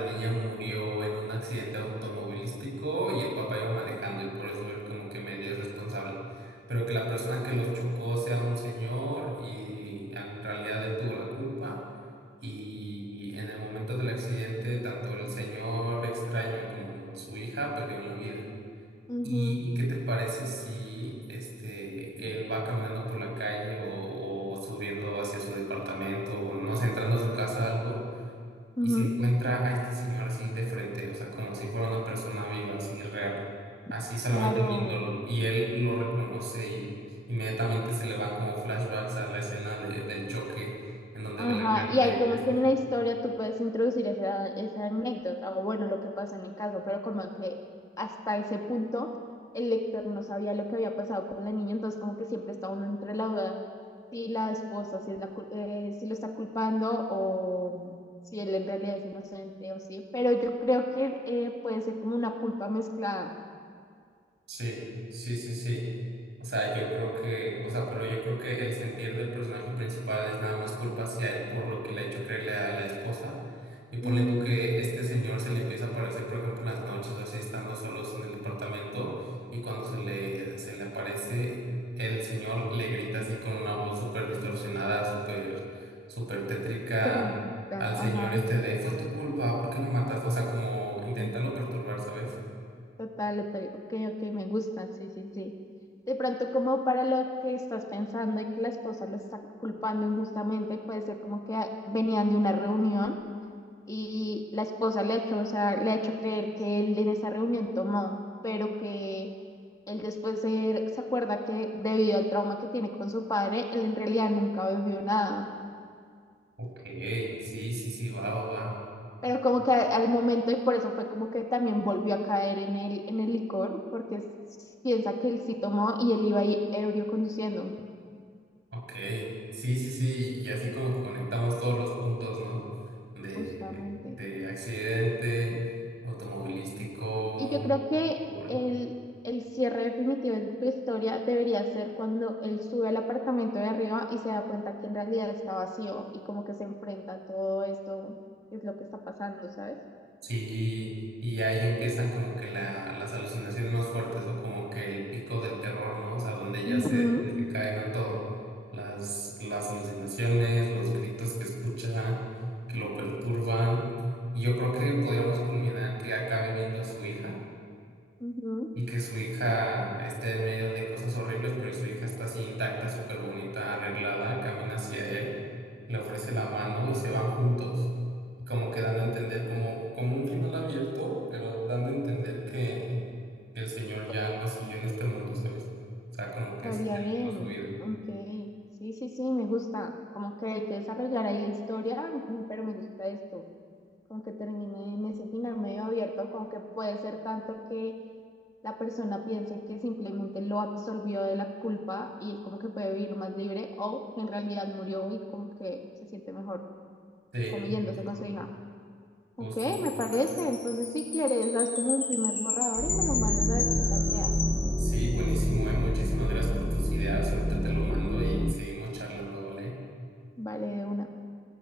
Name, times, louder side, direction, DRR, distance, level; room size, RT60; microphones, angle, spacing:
voice 1, 0.0-11.8 12.4-18.5 19.2-28.0 28.8-33.4 33.9-36.9 37.3-40.7 41.1-42.4 64.5-64.9 65.1-65.9 66.4-73.4 73.7-79.2 79.5-81.6 82.0-85.6 86.1-87.3 87.8-92.4 116.6-118.8 128.7-132.7 133.2-135.6 136.0-137.6 138.0-138.6 150.2-150.9 151.2-158.2 158.7-162.3 162.7-163.9 164.3-167.4 168.8-175.3 175.9-177.9 178.4-183.1 183.5-185.7 186.2-186.8 187.2-187.7 207.3-207.6 209.4-209.7 210.1-210.2 214.8-219.8, right 1 dB, 70° right, 1 dB, 7.4 m, -32 dB
voice 2, 19.1-19.6 28.8-29.1 34.3-35.0 41.4-47.6 48.0-49.1 49.5-53.6 54.1-57.9 58.3-63.3 74.0-74.5 87.0-87.3 87.7-88.4 91.2-91.4 93.0-95.5 96.1-103.1 103.9-108.2 108.4-109.3 109.9-115.5 119.2-124.2 124.8-127.8 133.4-134.2 137.4-138.2 138.5-138.9 139.2-148.2 148.5-148.8 149.1-149.8 156.7-157.2 168.2-168.7 186.6-187.5 187.8-188.5 188.8-193.4 194.1-198.0 198.6-205.8 206.1-206.6 207.5-208.5 209.4-214.3 220.4-221.1, left 1 dB, 20° left, 3 dB, 1.8 m, -30 dB
Wind chime, 209.6-215.3, left 5 dB, 35° left, 4.9 m, -33 dB
sound 1, 212.8-218.6, equal, 5° left, 0.7 m, -28 dB
27.0 x 20.0 x 9.3 m, 2.1 s
head